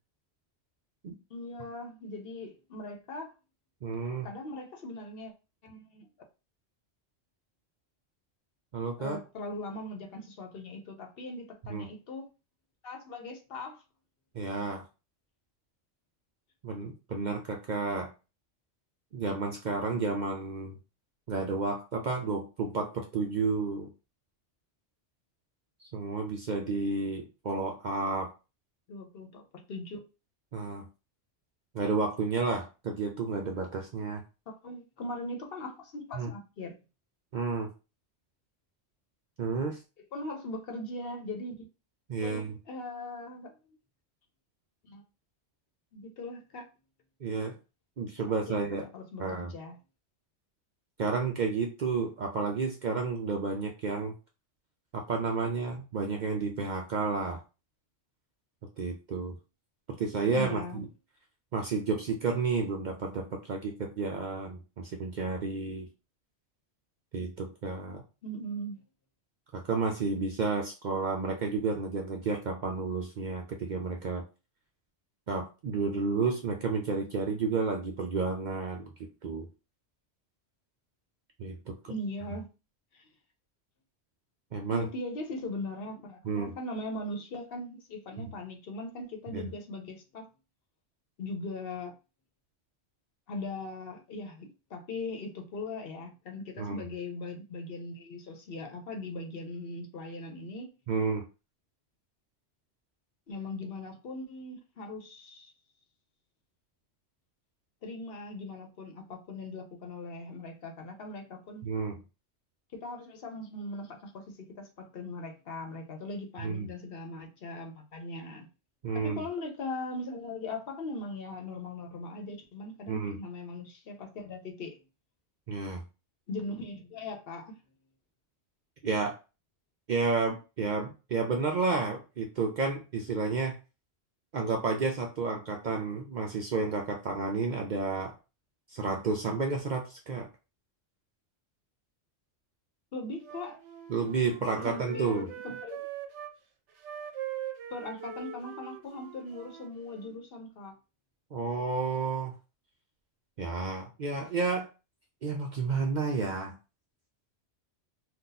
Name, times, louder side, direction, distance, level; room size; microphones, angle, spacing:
voice 1, 1.3-3.3 4.2-5.3 5.6-6.1 9.0-12.3 12.8-13.8 28.9-30.0 34.5-36.8 40.1-41.7 42.2-43.6 44.8-45.0 45.9-46.7 48.5-48.6 48.9-49.7 60.3-60.8 68.2-68.8 81.9-82.4 82.9-83.1 84.7-90.3 91.2-91.9 93.3-100.7 103.3-105.5 107.8-111.7 112.7-118.5 118.9-124.8 126.3-127.6 142.9-143.6 144.6-145.9 147.7-150.7, left 2 dB, 60° left, 0.9 m, -40 dB
voice 2, 3.8-4.3 8.7-9.2 11.7-11.9 14.3-14.8 16.6-18.1 19.1-20.7 21.3-23.9 25.9-28.3 30.5-30.9 31.7-34.2 36.1-36.3 37.3-37.7 39.4-39.8 42.1-42.5 47.2-47.5 48.0-48.9 49.2-49.5 51.0-54.1 54.9-57.4 58.8-59.3 59.9-60.9 61.5-65.9 67.1-68.0 69.5-74.2 75.3-79.5 81.4-81.7 84.5-84.9 86.2-86.5 89.3-89.5 96.6-96.9 100.9-101.2 111.6-112.0 116.4-116.7 118.8-119.2 122.9-123.2 125.5-125.8 128.8-129.2 129.9-133.6 134.3-138.1 138.7-140.3 143.9-145.3 151.3-152.3 153.4-154.7 155.2-156.5, right 4 dB, 55° right, 0.5 m, -31 dB
Wind instrument woodwind instrument, 143.2-146.3 146.8-150.2, right 8 dB, 85° right, 0.9 m, -41 dB
2.7 x 2.3 x 3.8 m
omnidirectional pair, 1.2 m